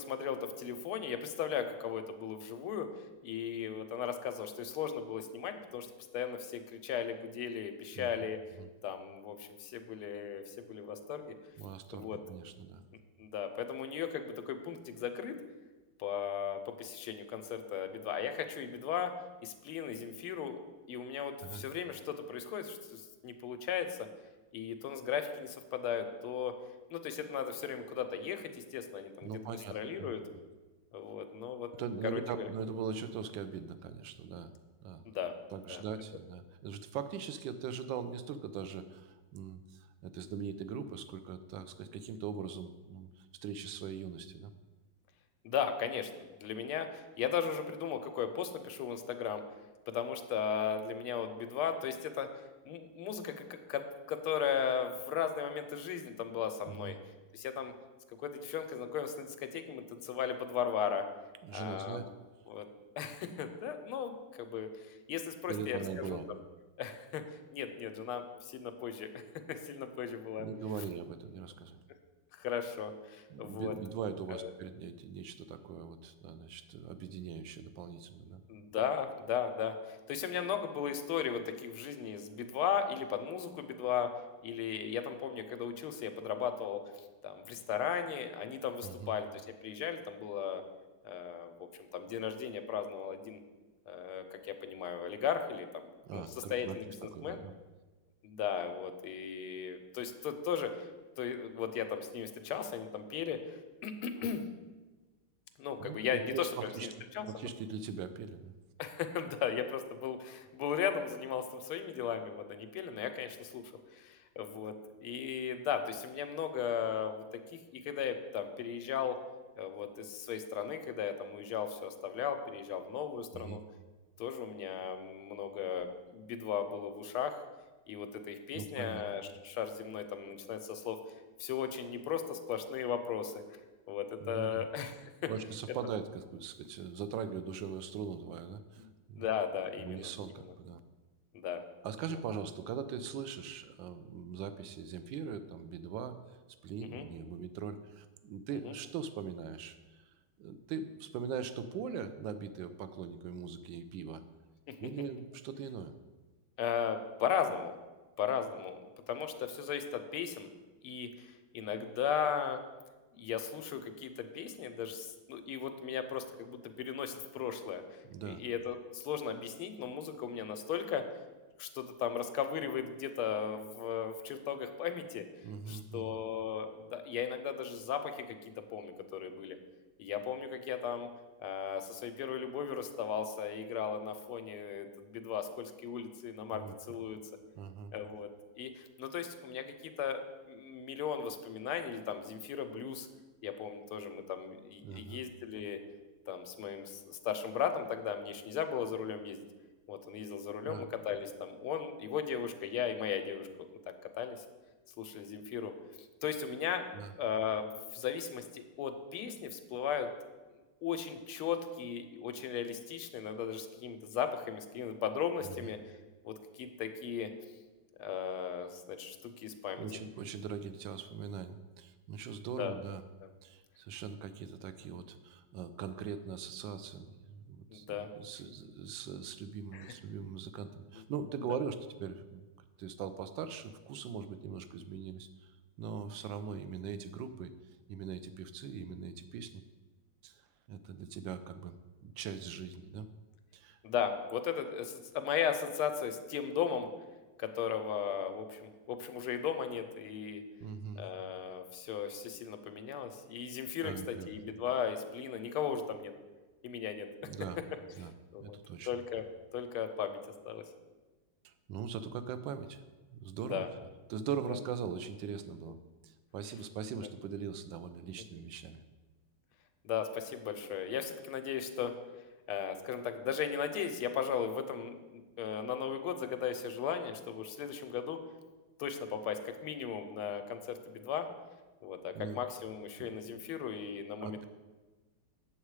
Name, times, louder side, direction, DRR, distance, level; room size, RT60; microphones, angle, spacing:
voice 1, 0.0-2.9 3.2-5.9 6.1-8.4 8.8-11.3 11.9-12.2 13.2-15.3 16.0-19.1 19.4-20.6 20.9-24.1 24.5-26.5 26.9-29.4 29.7-30.2 30.9-31.7 32.0-32.5 35.1-35.3 35.7-35.8 45.4-49.4 49.9-52.3 52.7-57.0 57.3-57.7 58.2-61.0 61.5-62.1 62.5-62.7 63.0-66.2 66.8-67.2 67.5-69.2 69.5-70.5 72.3-73.7 74.3-74.5 78.5-84.1 84.4-86.8 87.2-90.6 91.0-91.5 91.9-93.4 93.9-97.4 98.2-100.9 101.2-104.4 105.6-107.5 108.8-113.6 113.9-114.8 115.0-119.2 119.6-123.6 124.2-127.4 127.9-131.0 131.4-133.4 133.9-135.3 135.8-135.9 138.8-138.9 139.2-140.1 140.4-140.5 141.3-141.6 142.1-142.2 146.9-147.0 148.6-148.7 156.6-157.8 158.2-158.8 159.1-160.5 160.8-162.6 163.1-171.0 171.6-175.3 175.7-179.6 180.0-181.1 181.4-187.2 187.9-188.3 188.6-193.1 193.4-195.8 196.3-199.4 199.9-203.5 204.2-204.5 205.0-205.7 206.0-206.8 207.2-210.1 210.8-215.8 216.2-217.3 218.0-219.9 222.6-222.8 223.2-223.3 227.7-228.1 229.7-229.9 230.9-231.0 231.5-231.6 243.8-246.9 247.4-250.4 251.0-256.1 256.6-257.1 258.3-258.6 258.9-259.3 259.5-260.2 260.5-260.6 263.5-263.7 264.5-264.6 269.9-271.9 272.5-278.2 278.8-281.3 281.8-284.5, left 8 dB, 85° left, 8 dB, 1.6 m, -36 dB
voice 2, 11.6-12.8 21.4-21.6 29.2-30.1 31.7-34.5 34.8-35.0 35.5-39.6 40.0-43.1 43.4-44.5 56.7-56.9 61.4-62.0 65.5-66.2 70.4-71.8 73.3-78.4 88.8-89.1 96.1-97.5 104.2-104.3 105.8-106.9 107.3-108.5 123.3-123.6 128.5-129.0 134.2-134.6 135.3-139.3 139.8-140.8 141.8-146.2 146.6-149.8 150.4-154.2 154.8-155.9 168.1-168.4 175.4-176.2 186.5-186.7 187.6-187.9 194.8-195.3 200.7-200.8 206.9-207.1 219.8-223.0 223.4-232.4 232.8-235.5 235.8-237.5 237.9-239.5 240.2-240.3 240.7-243.1 243.5-243.8 250.6-251.0 253.8-254.3 257.2-257.6 258.0-258.1 258.4-258.9 261.4-262.8 263.1-263.7 264.1-265.8 266.0-268.8 282.1-282.4 283.0-283.1 284.2-284.4, right 7 dB, 75° right, 11 dB, 1.2 m, -41 dB
8.6 x 7.3 x 4.8 m, 1.2 s
omnidirectional pair, 2.4 m